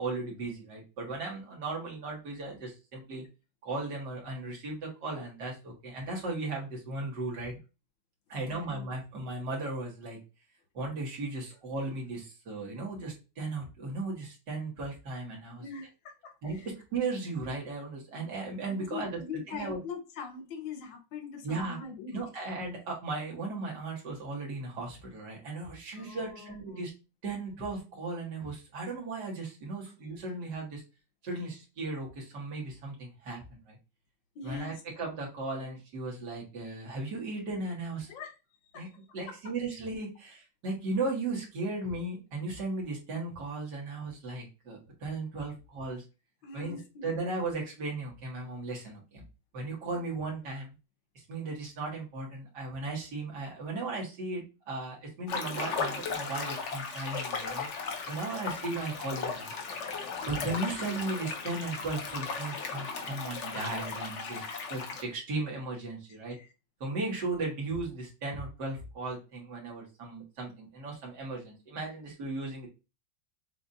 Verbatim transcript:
already busy, right? But when I'm normally not busy, I just simply call them or, and receive the call, and that's okay. And that's why we have this one rule, right? I know my my my mother was like, one day she just called me this, uh, you know, just ten out, you know, just ten twelve time, and I was, and it scares you, right? I understand, and and, and because the, the Every thing I was, time that something has happened to yeah, someone. you know, and uh, my one of my aunts was already in a hospital, right? And uh, she just sent me Oh, this ten twelve call, and I was, I don't know why, I just, you know, you suddenly have this, suddenly scared, okay, some maybe something happened, right? When I yes. pick up the call and she was like, uh, "Have you eaten?" And I was like, like seriously, like you know, you scared me and you sent me these ten calls, and I was like, uh, twelve, twelve calls. Means then then I was explaining, okay, my mom, listen, okay, when you call me one time, it means that it's not important. I when I see, I, whenever I see it, uh, it means that my mo- my mobile is on silent mode, right? Whenever I see, I call you back. But when you send me this ten and twelve, so it means some, someone died and it's, so it's extreme emergency, right? So make sure that you use this ten or twelve call thing whenever some something, you know, some emergency. Imagine this, we're using it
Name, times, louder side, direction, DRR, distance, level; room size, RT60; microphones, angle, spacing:
voice 1, 0.0-3.2 3.6-7.6 8.3-10.2 10.7-15.6 16.4-16.6 16.9-19.2 19.5-19.8 21.4-21.8 22.1-26.9 27.2-30.8 31.2-33.8 34.4-38.1 38.7-38.9 39.1-46.0 46.5-49.2 49.5-50.7 51.2-57.7 58.1-59.5 60.3-64.4 64.7-66.4 66.8-72.7, right 3 dB, 65° right, -2 dB, 2.2 m, -36 dB
voice 2, 8.3-8.9 15.6-16.7 18.7-22.2 26.0-26.8 34.4-34.8 38.1-38.4 38.7-39.0 39.3-39.4 46.4-47.1 64.2-64.6 66.3-66.5, left 6 dB, 85° left, 3 dB, 1.7 m, -43 dB
sound 1, 55.3-65.0, left 5 dB, 50° left, 0.9 m, -36 dB
6.9 x 2.5 x 2.7 m, 0.29 s
omnidirectional pair, 2.0 m